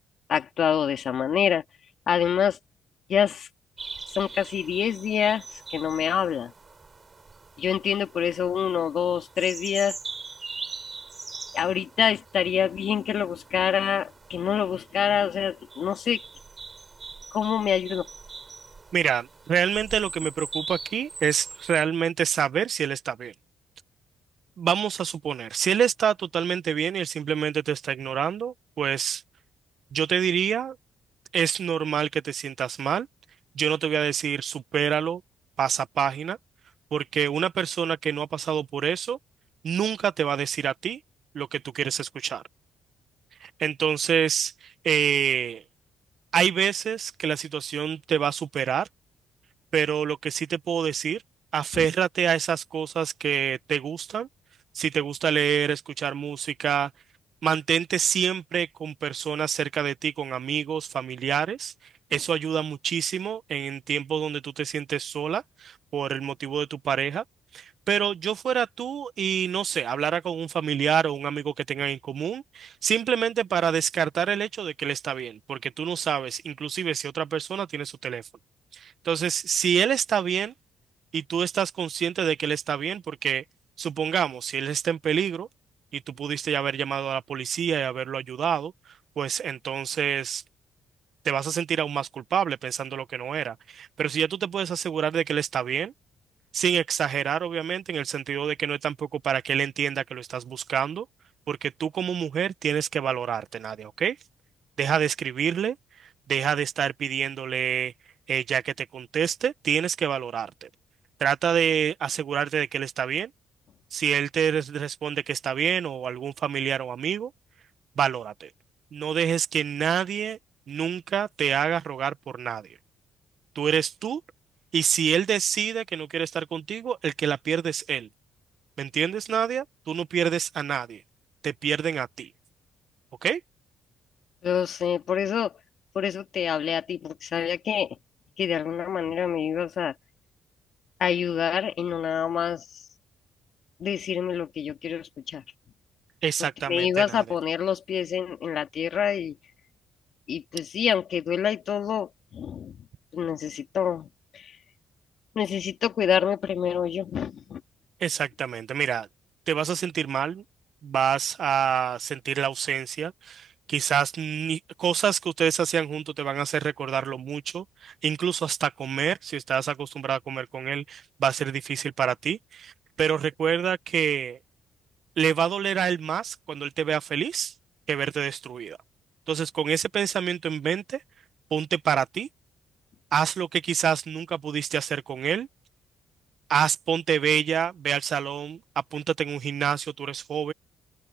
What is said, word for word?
actuado de esa manera. Además, ya s- son casi diez días que no me habla. Yo entiendo por eso uno, dos, tres días. Ahorita estaría bien que lo buscara, que no lo buscara, o sea, no sé cómo me ayudo. Mira, realmente lo que me preocupa aquí es realmente saber si él está bien. Vamos a suponer, si él está totalmente bien y él simplemente te está ignorando, pues yo te diría, es normal que te sientas mal. Yo no te voy a decir supéralo, pasa página, porque una persona que no ha pasado por eso nunca te va a decir a ti lo que tú quieres escuchar. Entonces, eh, hay veces que la situación te va a superar, pero lo que sí te puedo decir, aférrate a esas cosas que te gustan. Si te gusta leer, escuchar música, mantente siempre con personas cerca de ti, con amigos, familiares. Eso ayuda muchísimo en tiempos donde tú te sientes sola por el motivo de tu pareja. Pero yo fuera tú y no sé, hablara con un familiar o un amigo que tengan en común, simplemente para descartar el hecho de que él está bien, porque tú no sabes, inclusive si otra persona tiene su teléfono. Entonces, si él está bien y tú estás consciente de que él está bien, porque supongamos, si él está en peligro y tú pudiste ya haber llamado a la policía y haberlo ayudado, pues entonces te vas a sentir aún más culpable pensando lo que no era. Pero si ya tú te puedes asegurar de que él está bien, sin exagerar, obviamente, en el sentido de que no es tampoco para que él entienda que lo estás buscando, porque tú como mujer tienes que valorarte, Nadia, ¿ok? Deja de escribirle, deja de estar pidiéndole eh, ya que te conteste, tienes que valorarte. Trata de asegurarte de que él está bien. Si él te res- responde que está bien o algún familiar o amigo, valórate. No dejes que nadie nunca te haga rogar por nadie. Tú eres tú y si él decide que no quiere estar contigo, el que la pierde es él. ¿Me entiendes, Nadia? Tú no pierdes a nadie, te pierden a ti. ¿Ok? Yo sé, por eso, por eso te hablé a ti, porque sabía que, que de alguna manera me ibas a ayudar y no nada más decirme lo que yo quiero escuchar. Porque me Exactamente, ibas a Nadia. poner los pies en, en la tierra y, y pues sí, aunque duela y todo, pues necesito, necesito cuidarme primero yo. Exactamente. Mira, te vas a sentir mal, vas a sentir la ausencia. Quizás ni- cosas que ustedes hacían juntos te van a hacer recordarlo mucho, incluso hasta comer, si estás acostumbrado a comer con él, va a ser difícil para ti. Pero recuerda que le va a doler a él más cuando él te vea feliz que verte destruida. Entonces, con ese pensamiento en mente, ponte para ti, haz lo que quizás nunca pudiste hacer con él. Haz, ponte bella, ve al salón, apúntate en un gimnasio, tú eres joven.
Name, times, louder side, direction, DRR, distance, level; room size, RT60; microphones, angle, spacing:
voice 1, 0.3-1.6 2.1-2.6 3.1-3.5 4.2-6.5 7.6-10.0 11.5-16.2 17.3-18.1 51.7-51.9 134.4-135.5 135.9-138.0 138.4-139.9 141.0-142.6 143.8-145.4 146.4-149.4 150.3-152.8 153.1-154.1 154.3-154.5 155.4-157.6, left 8 dB, 60° left, 2.7 m, -26 dB
sound 1, 3.8-21.8, right 4 dB, 30° right, 7.5 m, -42 dB
voice 2, 18.9-23.3 24.6-29.2 29.9-30.8 31.3-33.1 33.5-35.2 35.6-36.4 36.9-39.2 39.6-41.0 41.3-42.4 43.4-45.6 46.3-48.9 49.7-51.2 51.5-54.3 54.7-56.9 57.4-61.7 62.1-67.2 67.5-78.2 78.7-80.5 81.1-83.4 83.8-85.5 85.9-88.7 89.2-90.4 91.2-95.9 96.5-101.1 101.5-104.2 104.8-107.9 108.3-110.7 111.2-113.3 113.9-117.3 118.0-118.5 118.9-120.4 120.7-122.7 123.5-124.2 124.7-128.1 128.8-131.0 131.4-132.3 133.2-133.4 146.2-147.2 158.0-159.1 159.5-160.4 160.8-172.7 173.0-174.4 175.2-177.5 177.9-178.8 179.3-181.0 181.5-182.3 183.1-185.5 186.5-188.6 188.9-190.5, right 8 dB, 60° right, 1.2 m, -27 dB
open air
cardioid pair, 90°, 0 cm